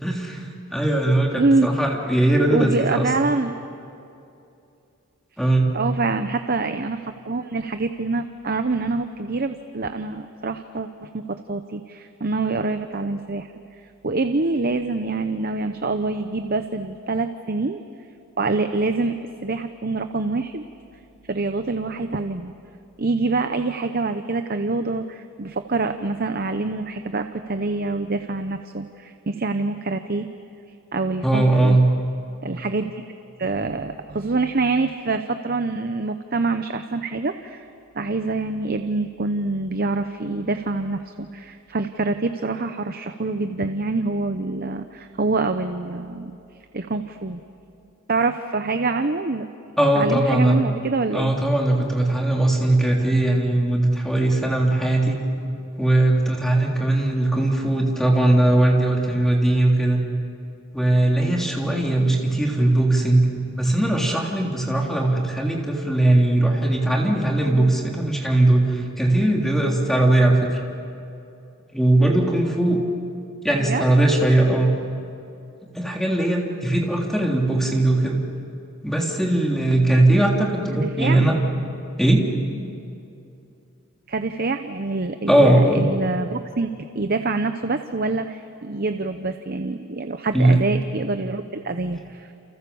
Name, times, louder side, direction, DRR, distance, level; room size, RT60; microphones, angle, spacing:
voice 1, 0.0-3.1 5.4-5.7 31.2-31.9 49.8-50.6 51.1-55.2 55.8-60.0 60.7-63.3 63.6-70.6 71.7-72.8 73.4-74.7 75.7-78.2 78.8-81.4 82.0-82.2 85.3-85.8 90.3-90.6, right 1 dB, ahead, -1 dB, 3.4 m, -19 dB
voice 2, 1.3-1.7 2.5-3.5 5.7-13.5 14.0-17.8 18.4-20.6 21.3-22.5 23.0-30.3 30.9-31.8 32.4-33.0 33.4-37.7 37.9-46.4 46.7-47.4 48.1-49.5 49.9-51.3 73.5-73.9 80.5-81.3 84.1-92.3, right 3 dB, 45° right, 8 dB, 0.8 m, -25 dB
29.5 x 28.5 x 7.1 m, 2.6 s
head